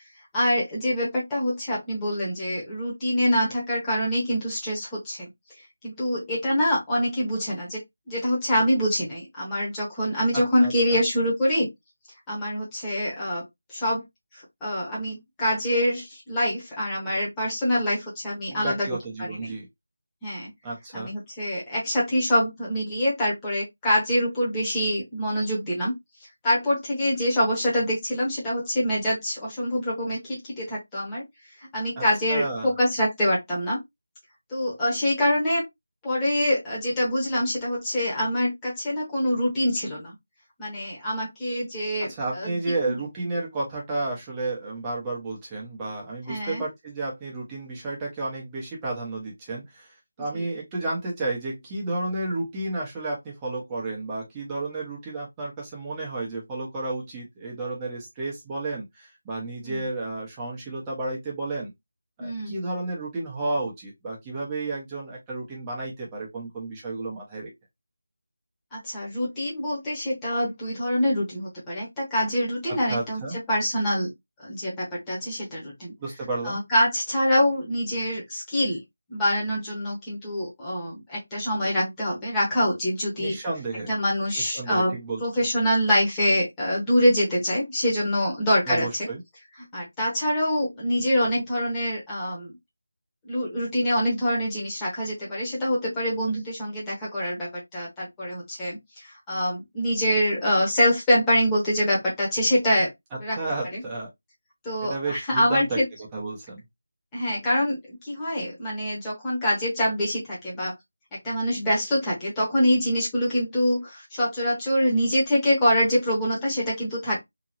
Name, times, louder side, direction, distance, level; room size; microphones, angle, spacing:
voice 1, 0.3-5.3 5.8-7.8 8.1-11.7 12.3-14.0 14.3-18.9 19.2-19.5 20.2-20.5 20.9-26.0 26.4-31.2 31.7-33.8 34.5-35.6 36.0-40.1 40.6-42.6 42.9-43.0 46.3-46.6 50.3-50.5 59.6-59.8 62.2-62.6 68.7-73.2 73.5-74.1 74.4-75.9 76.4-78.8 79.1-83.4 83.9-88.9 89.7-92.5 93.2-98.8 99.3-102.9 103.2-103.4 103.7-103.8 104.6-105.9 107.1-110.7 111.2-117.2, equal, 10° left, 1.1 m, -25 dB
voice 2, 10.3-11.0 18.5-19.7 20.6-21.1 32.0-32.7 42.0-61.7 62.2-67.5 72.7-73.4 76.0-76.6 83.2-83.9 84.3-85.2 88.7-89.2 103.4-104.1 104.8-105.8 106.1-106.6, right 2 dB, 10° right, 0.9 m, -32 dB
2.9 x 2.7 x 2.5 m
figure-of-eight pair, 175°, 0 cm